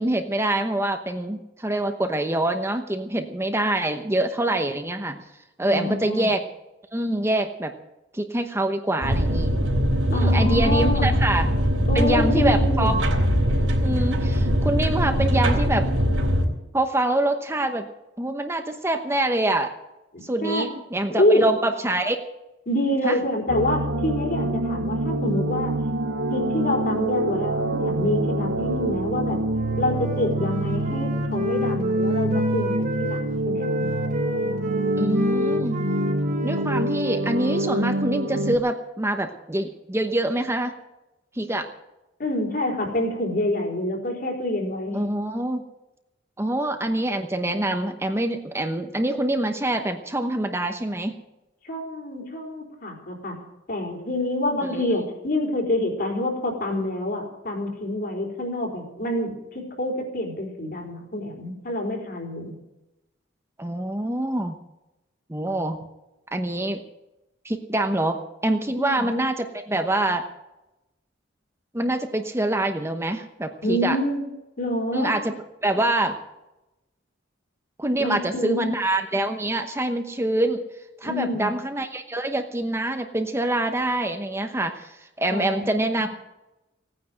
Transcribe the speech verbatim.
กินเผ็ดไม่ได้เพราะว่าเป็นเขาเรียกว่ากรดไหลย้อนเนาะกินเผ็ดไม่ได้เยอะเท่าไหร่อะไรเงี้ยค่ะเอออ๋แอมก็จะแยอกอืมแยกแบบพริกให้เขาดีกว่าอะไรอย่างนี้อือ๋มไอเดียดีอมากเลยค่ะโอ้เป็นยำที่แบบพออืมคุณนิ่มค่ะเป็นยำที่แบบพอฟังแล้วรสชาติแบบโอ้โหมันน่าจะแซ่บแน่เลยอ่ะสูตรนี้แซ่บแอมจะเอาอุ้ย ไปลองปรับใช้ดีเลยค่ะค่ะแต่ว่าทีนี้อยากจะถามว่าถ้าสมมติว่าพริกที่เราตำแยกไว้อะอยากมีเคล็ดลับนิดนึงนะว่าแบบเราจะเก็บยังไงให้เขาไม่ดำอะแล้วเราจะปรุงแต่ทีหลังคุณแอมอืมด้วยความที่อันนี้ส่วนมากคุณนิ่มจะซื้อแบบมาแบบเยอะเยอะๆไหมคะพริกอ่ะอืมใช่ค่ะเป็นถุงใหญ่ๆเลยแล้วก็แช่ตู้เย็นไว้อ๋อ อ๋ออันนี้แอมจะแนะนำแอมไม่แอมอันนี้คุณนี่มาแช่แบบช่องธรรมดาใช่ไหมช่องช่องผักอะค่ะแต่ทีนี้ว่าอืบางทีอะมยิ่งเคยเจอเหตุการณ์ที่ว่าพอตำแล้วอะตำทิ้งไว้ข้างนอกแบบมันพริกเขาจะเปลี่ยนเป็นสีดำอะคุณแอมถ้าเราไม่ทานเลยอ๋อโอ้อันนี้พริกดำเหรอแอมคิดว่ามันน่าจะเป็นแบบว่ามันน่าจะเป็นเชื้อราอยู่แล้วไหมแบบพอืริกอ่ะมเหรออืมอาจจะแบบว่า คุณดิมอาจจะเราปรุงซื้อมานานแล้วเนี้ยใช่มันชื้นถ้าอืแบบมดำข้างในเยอะๆอย่ากินนะเนี่ยเป็นเชื้อราได้อะไรเงี้ยค่ะแอมอ๋อ แอมจะแนะนำ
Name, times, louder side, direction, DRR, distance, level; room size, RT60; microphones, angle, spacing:
voice 1, 0.0-5.2 5.6-6.4 6.9-7.7 8.1-9.5 10.1-11.5 11.9-12.9 13.8-15.9 16.7-17.9 18.2-19.7 20.2-22.2 23.0-23.2 35.0-35.8 36.4-40.7 41.3-41.7 44.9-45.6 46.4-51.1 54.6-54.8 63.6-64.6 65.3-65.8 66.3-66.8 67.4-70.3 71.7-74.0 74.9-76.2 77.8-80.6 81.0-86.1, right 1 dB, 15° right, 6 dB, 1.0 m, -25 dB
voice 2, 5.7-6.3 10.1-11.1 11.9-13.0 20.1-20.7 21.1-21.4 22.7-25.7 26.3-29.4 29.8-33.9 42.2-45.1 51.6-53.4 53.7-62.5 68.7-69.1 73.6-74.2 74.6-75.1 78.0-78.7 81.0-81.5 85.3-86.0, left 1 dB, 50° left, 1 dB, 4.2 m, -27 dB
sound 1, 9.0-16.4, equal, 90° right, 3.3 m, -21 dB
sound 2, 23.5-38.6, right 1 dB, 75° right, 1.2 m, -26 dB
Wind instrument woodwind instrument, 29.5-33.3 33.6-38.1, left 1 dB, 45° right, 2.9 m, -31 dB
17.0 x 9.6 x 8.0 m, 0.95 s
head